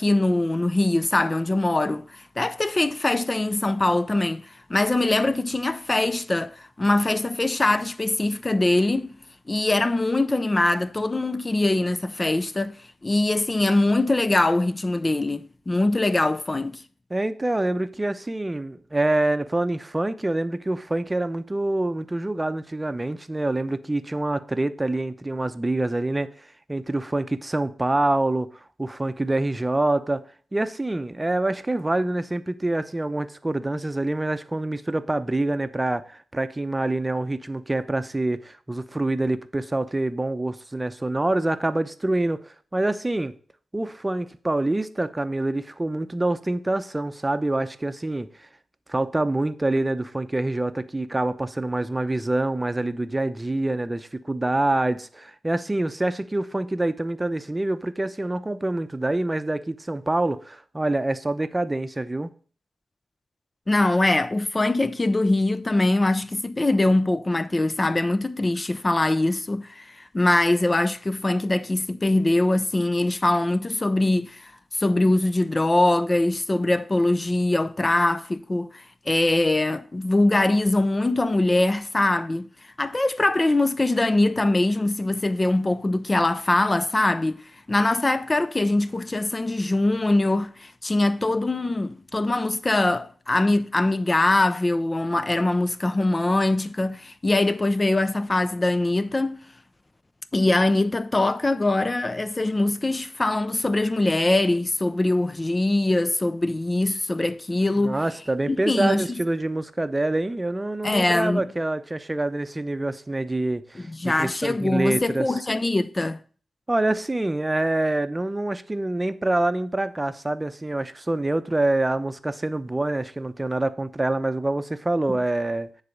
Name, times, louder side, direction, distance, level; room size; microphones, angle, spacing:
voice 1, 0.0-9.1 9.5-12.8 13.0-16.8 63.7-82.5 82.8-99.4 100.3-108.0 108.5-109.0 110.8-111.5 113.9-116.2 125.1-125.2, left 2 dB, 30° left, 0.5 m, -22 dB
voice 2, 17.1-26.3 26.7-28.5 28.8-30.2 30.5-43.3 43.7-48.3 48.9-62.3 107.8-115.3 116.7-125.7, right 2 dB, 25° right, 0.7 m, -26 dB
9.6 x 4.1 x 5.2 m
supercardioid pair, 40°, 0 cm